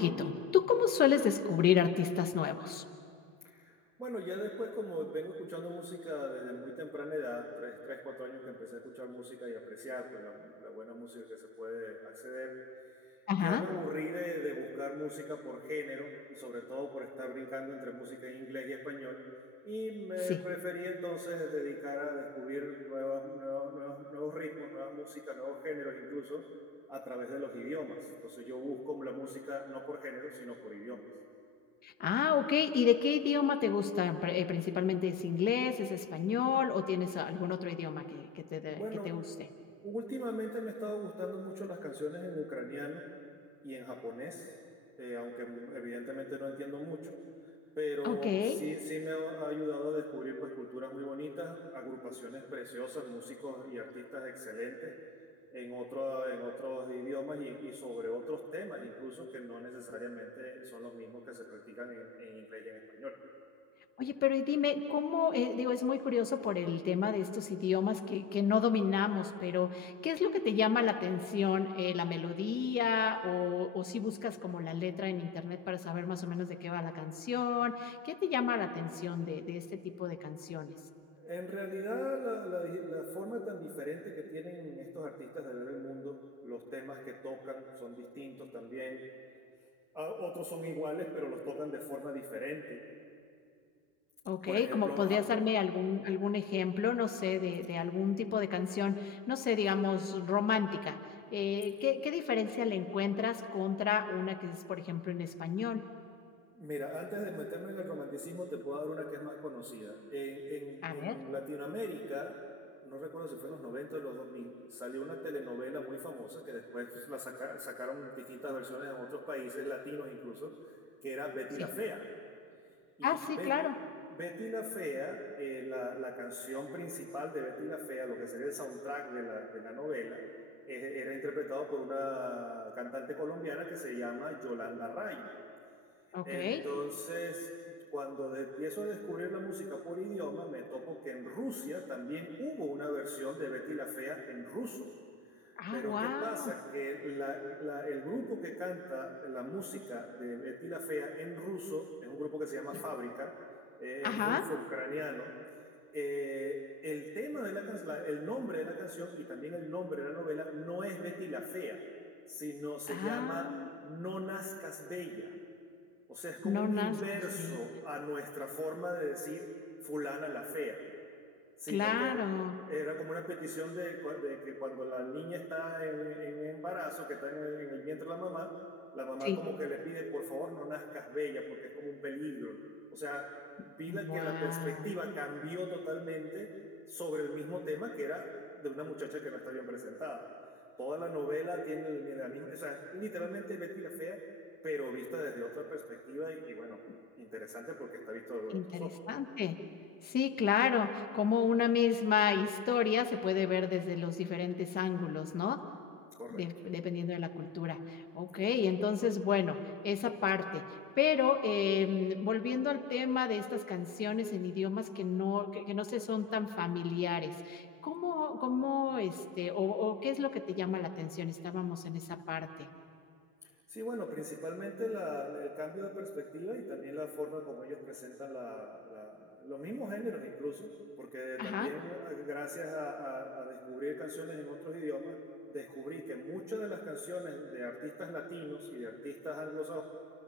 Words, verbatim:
poquito. ¿Tú cómo sueles descubrir artistas nuevos? Bueno, ya después, como vengo escuchando música desde muy temprana edad, tres, tres, cuatro años que empecé a escuchar música y apreciar pues, la, la buena música que se puede acceder, ya me Ajá. aburrí de, de buscar música por género y sobre todo por estar brincando entre música en inglés y español. Y me Sí. preferí entonces dedicar a descubrir nuevas, nuevos, nuevos, nuevos ritmos, nueva música, nuevos géneros incluso a través de los idiomas. Entonces yo busco la música no por género, sino por idiomas. Ah, okey, ¿y de qué idioma te gusta? Pre eh, ¿principalmente es inglés, es español o tienes algún otro idioma que que te de que te Bueno, guste? últimamente me ha estado gustando mucho las canciones en ucraniano y en japonés, eh, aunque mm, evidentemente no entiendo mucho, pero Okey. sí, sí me ha ayudado a descubrir pues, culturas muy bonitas, agrupaciones preciosas, músicos y artistas excelentes en, otro, en otros idiomas y, y sobre otros temas, incluso que no necesariamente son los mismos que se practican en, en inglés y en español. Oye, pero y dime, ¿cómo? Eh, digo, es muy curioso por el tema de estos idiomas que que no dominamos, pero, ¿qué es lo que te llama la atención? Eh, ¿la melodía o o si buscas como la letra en Internet para saber más o menos de qué va la canción? ¿Qué te llama la atención de de este tipo de canciones? En realidad, la, la di- la forma tan diferente que tienen estos artistas de ver el mundo, los temas que tocan son distintos también. Ah, otros son iguales, pero los tocan de forma diferente. Por Okey, ¿como ejemplo, podrías darme ja- algún algún ejemplo, no sé, de de algún tipo de canción, no sé, digamos, romántica? Eh, ¿qué qué diferencia le encuentras contra una que es, por ejemplo, en español? mira, antes de meterme en el romanticismo, te puedo dar una que es más conocida. En, A en- ver. en Latinoamérica, no recuerdo si fue en los noventa o los dos mil, salió una telenovela muy famosa que después la saca- sacaron distintas versiones en otros países latinos incluso, que era Betty la Sí. Fea. Ah, Y sí, claro. Bet- Betty la Fea, eh, la, la canción principal de Betty la Fea, lo que sería el soundtrack de la, de la novela, eh, era interpretado por una cantante colombiana que se llama Yolanda Rayo. Okey. Entonces, cuando de- empiezo a descubrir la música por idioma, me topo que en Rusia también hubo una versión de Betty la Fea en ruso. Ah, Pero ¿qué guau. pasa? Que la- la- el grupo que canta la música de Betty la Fea en ruso es un grupo que se llama Sí. Fábrica, eh, es ruso Ajá. ucraniano. Eh, el tema de la canción, el nombre de la canción y también el nombre de la novela no es Betty la Fea, sino se llama Ah, No nazcas bella. O sea, es como no un nazcas inverso bella. a nuestra forma de decir fulana la fea, sino que Claro. era como una petición de, cua- de que cuando la niña está en, en embarazo, que está en el, en el vientre de la mamá, la mamá como que le Sí. pide, por favor, no nazcas bella, porque es como un peligro. O sea, vi la- que la Guau. perspectiva cambió totalmente sobre el mismo tema que era de una muchacha que no está bien presentada. Toda la novela tiene el, la misma, o sea, literalmente Betty la Fea, pero vista desde otra perspectiva y, y bueno, interesante porque está visto de otros ojos. Interesante. Sí, claro, como una misma historia se puede ver desde los diferentes ángulos, ¿no? Def Correcto. Dependiendo de la cultura. Okey, entonces, bueno, esa parte. Pero, em, volviendo al tema de estas canciones en idiomas que no que que no se son tan familiares, ¿cómo cómo, este, o o qué es lo que te llama la atención? Estábamos en esa parte. Sí, bueno, principalmente la- la- el cambio de perspectiva y también la forma como ellos presentan la- la- los mismos géneros incluso, porque también Ajá. eh, gracias a, a- a descubrir canciones en otros idiomas, descubrí que muchas de las canciones de artistas latinos y de artistas anglosajones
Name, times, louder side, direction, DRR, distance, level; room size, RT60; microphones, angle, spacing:
voice 1, 0.0-2.8 13.3-13.7 20.3-20.4 31.8-39.2 48.0-48.6 64.0-80.7 94.2-101.0 101.3-105.9 110.8-111.2 121.6-121.7 123.0-123.7 136.1-136.6 145.6-146.5 154.0-154.4 162.9-163.7 166.4-167.0 167.3-167.6 171.7-172.5 179.2-179.4 183.9-184.9 198.5-199.7 200.0-205.7 206.3-210.6 211.0-222.7 231.4-231.7, left 8 dB, 20° left, 6 dB, 1.3 m, -32 dB
voice 2, 3.4-12.5 13.0-19.2 19.6-26.4 26.9-31.0 38.7-39.1 39.8-43.0 43.6-44.5 45.0-47.1 47.8-54.9 55.5-63.1 81.2-86.2 86.4-89.0 89.9-92.8 94.5-95.2 106.6-112.3 112.8-120.7 121.0-122.0 123.0-123.5 124.1-130.2 130.7-135.3 136.2-137.5 137.9-144.9 145.2-153.3 153.8-155.3 155.9-161.8 162.3-163.5 163.8-165.4 166.1-169.5 169.8-170.8 171.6-178.5 178.9-182.6 182.9-183.3 183.7-186.5 186.9-188.3 188.6-190.2 190.8-194.2 194.6-196.8 197.2-198.9 200.4-200.5 206.2-206.4 223.7-230.7 231.0-235.2 235.5-239.8, left 1 dB, 5° right, 0 dB, 2.1 m, -40 dB
29.5 x 26.5 x 7.5 m, 2.3 s
supercardioid pair, 155°, 42 cm